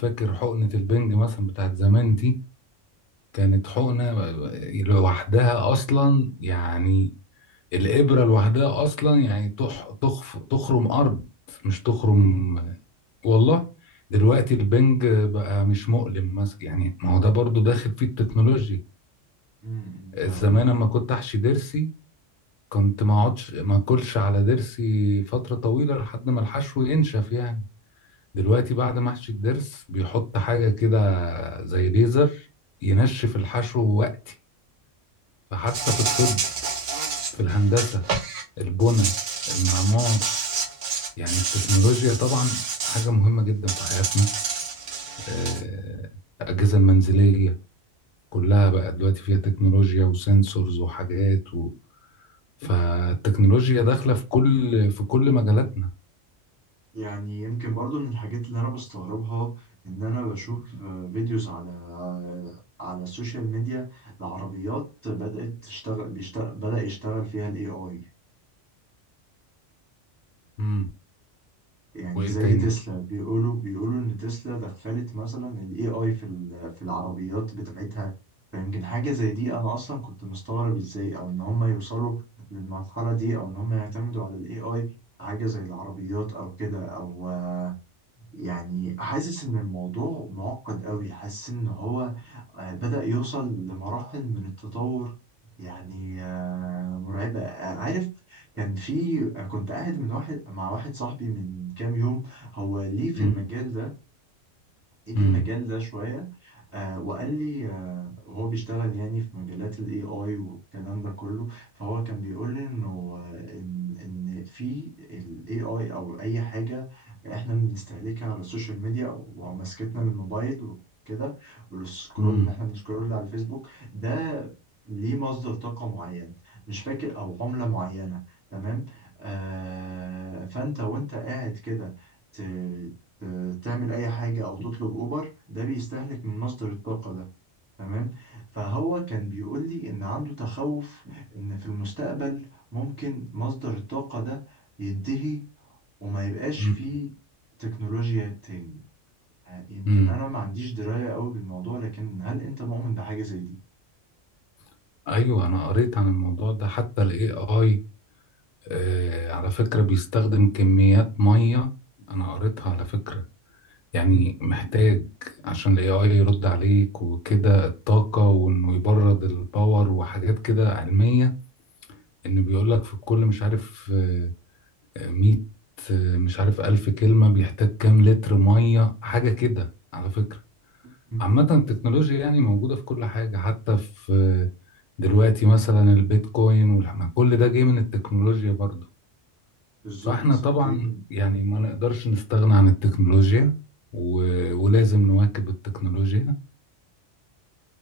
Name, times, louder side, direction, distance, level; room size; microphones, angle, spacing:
voice 1, 0.0-2.4 3.3-7.1 7.7-12.7 13.2-13.6 14.1-18.8 20.1-21.9 22.7-27.6 28.3-32.5 32.8-34.3 35.5-36.4 37.3-38.0 38.6-39.1 39.5-40.2 41.2-42.6 42.9-44.3 45.3-46.1 46.5-47.5 48.3-51.7 52.6-55.9 70.6-70.9 72.1-72.7 103.2-103.3 105.1-105.4 122.2-122.5 146.6-146.7 149.9-150.1 155.1-157.8 158.7-161.7 162.1-163.2 163.9-171.3 172.2-174.3 175.0-175.4 175.8-179.7 179.9-180.4 181.2-184.5 185.0-187.8 188.1-188.8 190.1-190.8 191.1-193.5 193.9-195.5 195.8-196.4, equal, 80° left, 0.9 m, -21 dB
voice 2, 19.6-20.5 56.9-68.0 71.9-78.1 78.5-84.9 85.2-87.7 88.3-95.2 95.6-103.9 105.1-120.8 121.1-124.5 124.8-132.9 133.2-137.3 137.8-147.1 147.6-148.8 149.4-153.5 164.1-164.3 181.1-181.2 189.8-191.0, right 3 dB, 10° right, 0.8 m, -31 dB
Insect, 35.7-38.4 38.8-43.1 43.7-45.6, right 5 dB, 55° right, 0.6 m, -28 dB
2.1 x 2.1 x 3.0 m
omnidirectional pair, 1.3 m